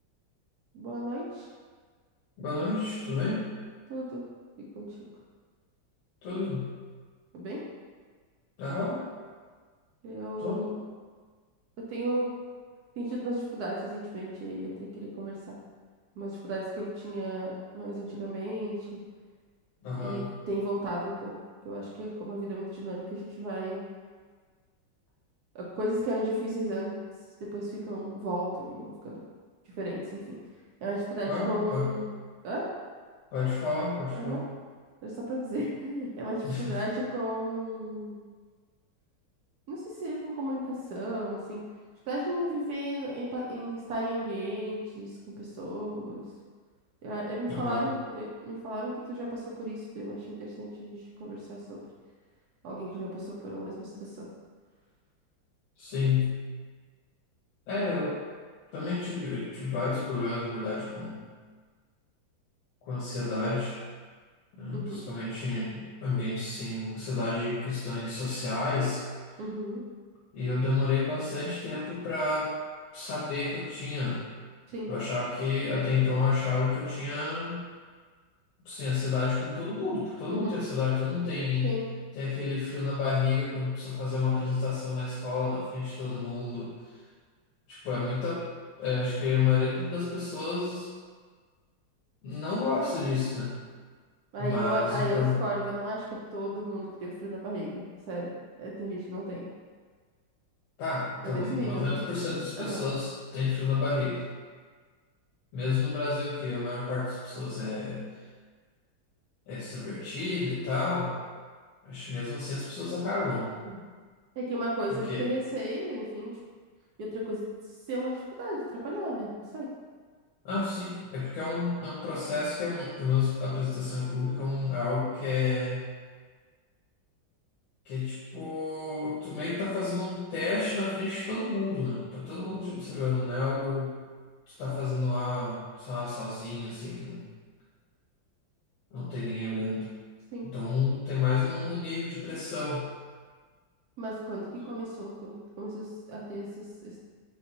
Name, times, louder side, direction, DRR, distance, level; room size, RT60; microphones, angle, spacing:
voice 1, 0.7-1.5 3.9-4.2 4.6-5.0 7.3-7.6 10.0-10.7 11.8-12.3 13.0-15.4 16.2-19.0 20.0-21.3 21.6-23.8 25.5-26.9 27.4-29.2 29.8-30.4 30.8-32.1 32.4-32.7 34.1-34.4 35.0-38.2 39.7-41.6 42.1-46.2 47.0-51.8 52.6-54.3 64.7-65.0 69.4-69.8 74.7-74.9 80.3-80.6 81.6-81.9 94.3-96.0 96.3-99.4 101.2-102.0 102.6-102.8 113.7-113.8 114.4-116.3 117.0-117.4 117.9-119.7 132.4-132.7 140.3-140.5 144.0-147.0, right 1 dB, 70° right, -4 dB, 1.0 m, -34 dB
voice 2, 2.4-3.5 6.2-6.7 8.6-9.0 10.4-10.8 19.8-20.3 31.3-31.9 33.3-34.4 36.4-36.8 47.5-47.9 55.8-56.4 57.7-58.1 58.7-61.3 62.8-63.8 64.6-69.0 70.3-72.5 72.9-74.2 74.9-77.6 78.6-81.8 82.1-87.0 87.7-88.4 88.8-90.9 92.2-93.5 94.4-95.4 100.8-104.2 105.5-108.0 109.5-111.1 111.8-113.6 114.9-115.2 120.4-125.9 127.8-133.9 134.5-137.2 138.9-139.9 140.4-142.9, left 4 dB, 85° left, -8 dB, 1.6 m, -30 dB
5.2 x 2.4 x 3.9 m, 1.5 s
omnidirectional pair, 2.2 m